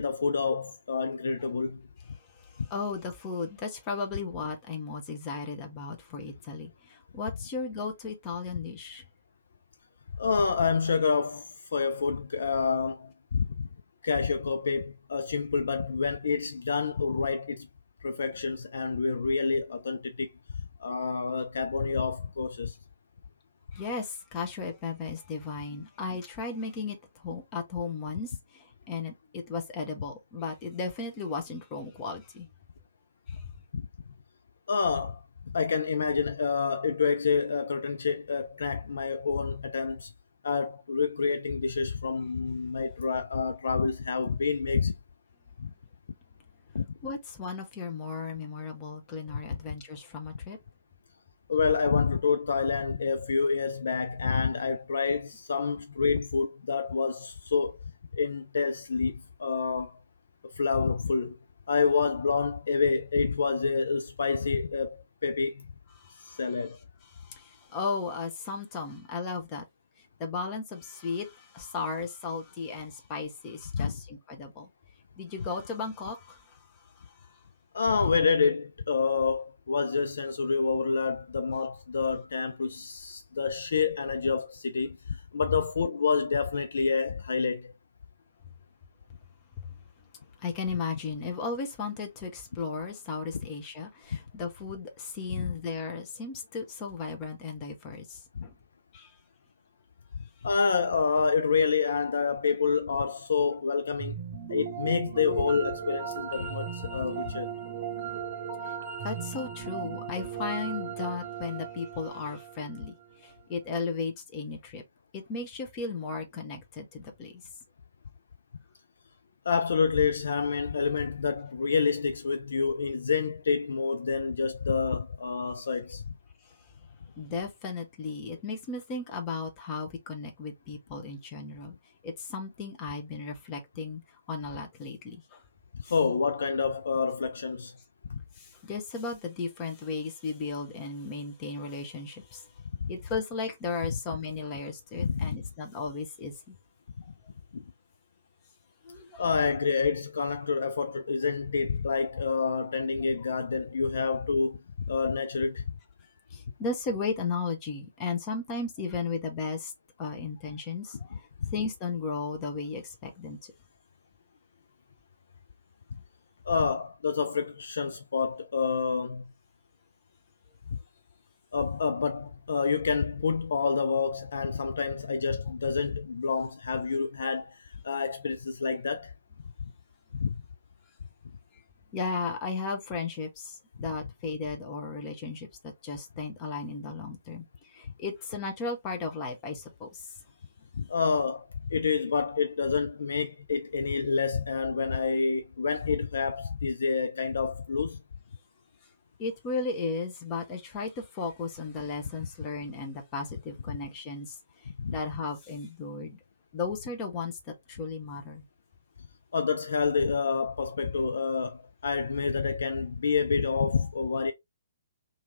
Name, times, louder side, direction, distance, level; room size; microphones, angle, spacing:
voice 1, 0.0-1.8 2.6-2.7 10.1-13.7 14.0-17.7 18.0-20.3 20.6-22.8 33.7-33.9 34.7-40.1 40.4-44.9 45.6-45.7 46.7-46.8 51.5-57.8 58.1-60.0 60.4-61.4 61.7-65.7 66.2-66.8 73.7-74.0 77.7-87.7 95.3-95.5 98.3-98.5 100.2-104.2 104.5-107.5 119.5-126.1 135.8-137.7 138.1-138.2 142.8-142.9 145.0-145.4 147.5-147.6 149.2-155.7 161.4-161.5 166.5-169.3 170.7-170.8 171.5-179.1 180.1-180.4 190.7-198.0 202.2-202.3 204.8-205.0 209.3-214.3, left 5 dB, 60° left, 0.3 m, -28 dB
voice 2, 2.4-9.0 23.7-32.5 33.3-33.5 47.0-50.6 66.0-66.4 67.1-69.6 70.2-74.7 75.2-76.6 89.6-89.8 90.4-98.5 98.9-99.1 108.6-108.7 109.0-114.8 115.1-117.3 127.2-131.7 132.0-134.0 134.3-135.4 138.3-142.5 142.9-146.6 148.8-149.2 156.3-159.7 160.0-161.3 161.5-163.4 181.5-181.6 181.9-190.1 199.2-206.2 206.5-208.4, left 4 dB, 25° left, 0.8 m, -35 dB
sound 1, 104.0-113.1, right 8 dB, 35° right, 0.7 m, -37 dB
2.8 x 2.6 x 2.9 m
figure-of-eight pair, 125°, 0 cm